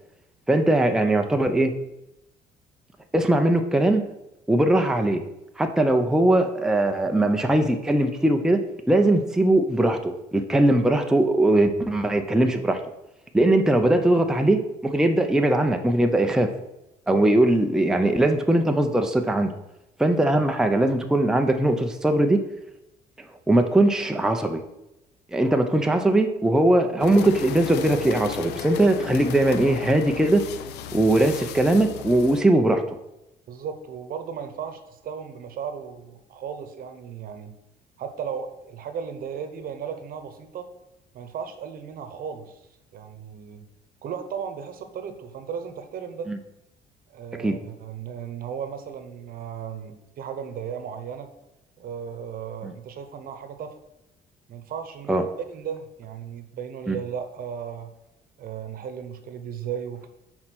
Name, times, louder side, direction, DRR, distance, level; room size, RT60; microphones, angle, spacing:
voice 1, 0.5-1.7 3.1-4.1 4.5-5.2 5.6-8.6 8.9-12.8 13.3-16.5 17.1-19.5 20.0-22.4 23.5-24.6 25.3-30.4 30.9-32.8 46.3-46.4 47.3-47.6 52.6-52.7 55.1-55.2 56.9-57.0, right 1 dB, 5° right, 5 dB, 0.6 m, -20 dB
sound 1, 27.0-32.4, left 10 dB, 85° left, 0.6 m, -35 dB
voice 2, 33.5-37.5 38.0-40.7 41.1-42.7 42.9-43.6 44.0-46.3 47.1-51.3 51.8-53.8 54.5-57.9 58.4-60.1, right 7 dB, 60° right, 9 dB, 1.0 m, -35 dB
6.4 x 4.4 x 6.0 m, 0.89 s
cardioid pair, 110°, 17 cm